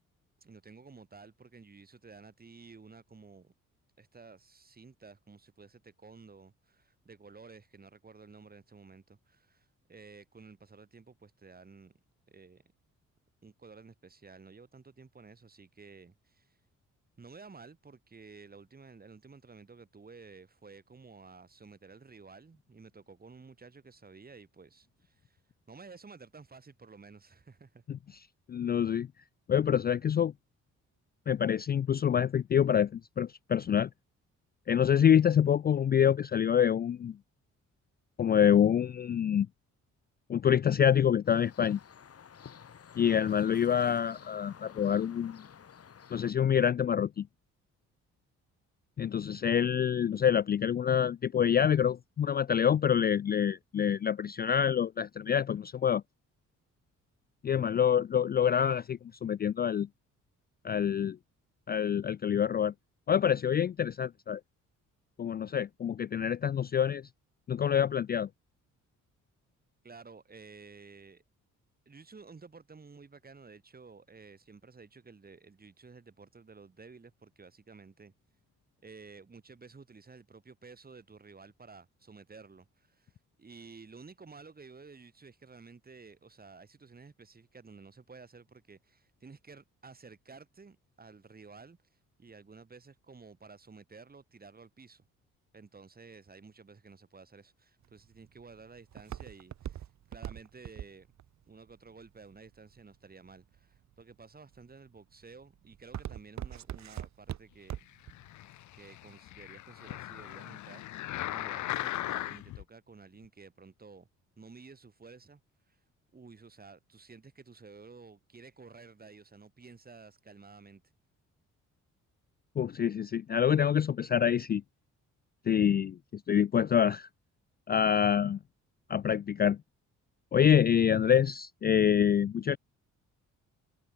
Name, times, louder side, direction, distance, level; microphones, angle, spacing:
voice 1, 0.4-3.5 4.0-12.0 12.3-12.6 13.4-16.6 17.2-25.4 25.7-27.8 69.8-71.2 71.9-78.1 78.8-95.1 95.5-101.1 101.5-107.9 108.7-114.1 114.4-115.4 115.7-115.8 116.1-120.8, right 4 dB, 30° right, 7.6 m, -53 dB
voice 2, 28.5-29.1 29.5-30.3 31.3-33.9 34.7-37.2 38.2-39.5 40.3-41.8 43.0-45.4 46.1-47.3 49.0-56.0 57.4-59.9 60.6-61.2 61.7-62.7 63.1-64.4 65.2-67.0 67.5-68.3 122.6-124.6 125.5-127.1 127.7-128.4 128.9-129.6 130.3-132.6, left 8 dB, 30° left, 0.4 m, -26 dB
sound 1, 41.3-46.3, left 7 dB, 50° left, 7.4 m, -51 dB
Walk footsteps, 97.8-103.0 103.6-104.0 104.5-104.9 105.2-108.1 108.4-108.5, right 11 dB, 65° right, 2.2 m, -41 dB
sound 2, 108.0-112.6 113.2-113.3, left 15 dB, 75° left, 0.8 m, -38 dB
cardioid pair, 90°, 30 cm